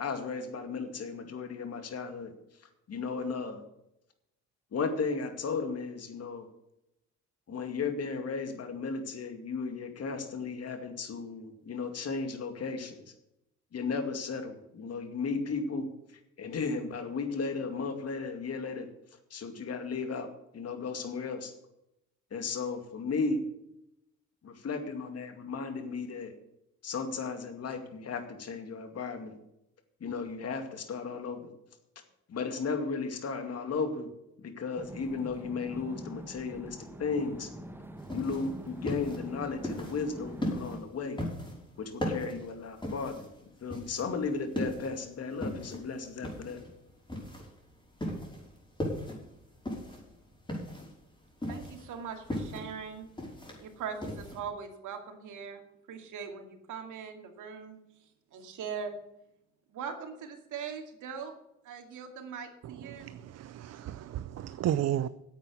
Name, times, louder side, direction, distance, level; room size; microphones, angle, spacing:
voice 1, 0.0-2.3 2.9-3.6 4.7-6.5 7.5-13.0 13.7-15.9 16.4-18.9 19.3-20.3 20.5-21.5 22.3-23.4 24.4-26.3 26.8-29.3 30.0-31.5 32.3-34.1 34.4-37.5 38.1-41.2 41.8-43.3 43.6-46.6, left 4 dB, 55° left, 2.3 m, -35 dB
sound 1, 34.8-40.8, right 1 dB, 5° right, 1.3 m, -45 dB
sound 2, 38.0-54.4, left 1 dB, 15° left, 5.4 m, -38 dB
voice 2, 51.5-53.1 53.6-57.8 58.3-59.0 59.7-61.3 61.6-63.2, right 6 dB, 80° right, 2.4 m, -41 dB
voice 3, 62.6-65.1, right 11 dB, 60° right, 0.6 m, -33 dB
10.0 x 8.3 x 7.0 m
cardioid pair, 90°, 30 cm